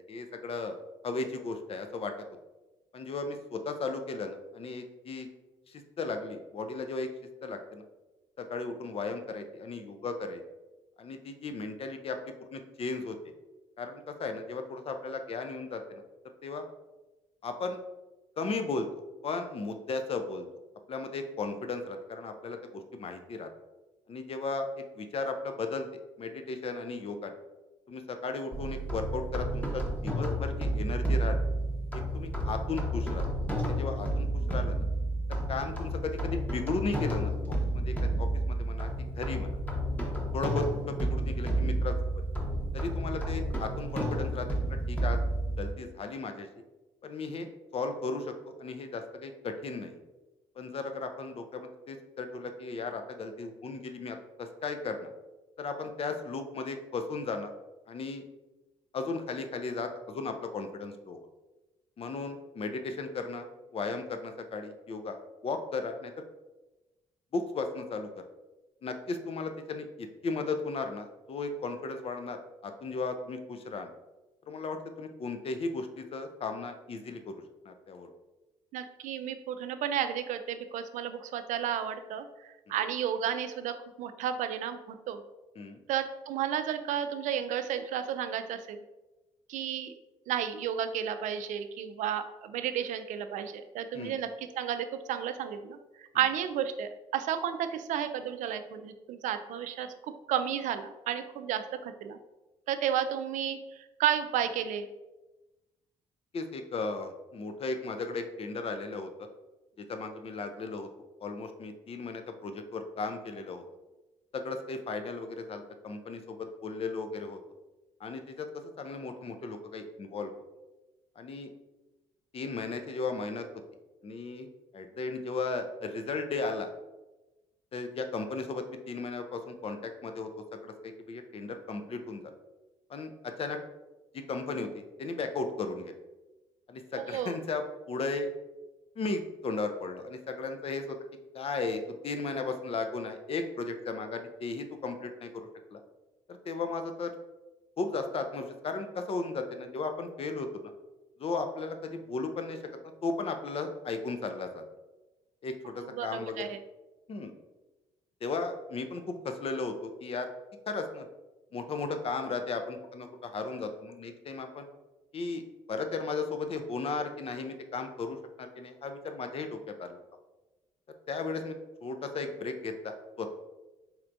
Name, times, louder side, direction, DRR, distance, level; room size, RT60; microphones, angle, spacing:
voice 1, 0.1-0.8 1.0-2.3 2.9-5.3 5.7-7.1 7.4-7.8 8.4-10.4 11.0-12.2 12.5-13.2 13.8-16.0 16.4-16.7 17.4-17.8 18.4-18.9 19.2-20.5 20.9-22.6 22.9-23.5 24.1-25.9 26.2-27.3 27.9-31.4 31.9-33.2 33.6-34.8 35.5-37.6 37.8-38.9 39.2-39.6 40.3-42.0 42.7-44.5 44.9-45.2 45.6-46.5 47.0-50.0 50.6-55.1 55.6-57.5 57.9-58.2 58.9-61.2 62.0-63.5 63.7-65.2 65.4-66.1 67.3-68.2 68.8-72.4 72.6-73.9 74.5-77.3 77.7-78.1 82.7-82.8 85.6-85.8 93.9-94.1 106.3-109.1 109.8-110.9 111.2-113.6 114.3-117.4 118.0-120.3 121.2-121.5 122.3-123.5 124.0-124.5 124.7-126.7 127.7-130.3 130.6-132.2 132.9-133.6 134.1-135.9 136.7-138.3 139.0-141.0 141.3-145.8 146.3-147.1 147.8-150.7 151.2-152.6 153.0-154.6 155.4-156.5 157.1-157.3 158.2-160.3 160.7-161.0 161.5-164.7 165.1-165.4 165.7-170.0 171.1-171.5 171.8-173.3, left 3 dB, 45° left, 7 dB, 0.6 m, -35 dB
sound 1, 28.5-45.7, right 1 dB, 10° left, 0.9 m, -31 dB
voice 2, 78.7-85.2 85.9-88.8 89.5-89.9 90.3-94.3 94.6-99.9 100.3-102.2 102.7-104.9 137.1-137.4 155.8-156.6, right 9 dB, 65° right, 9 dB, 0.4 m, -32 dB
4.3 x 3.3 x 2.6 m, 1.1 s
hypercardioid pair, 50°, 14 cm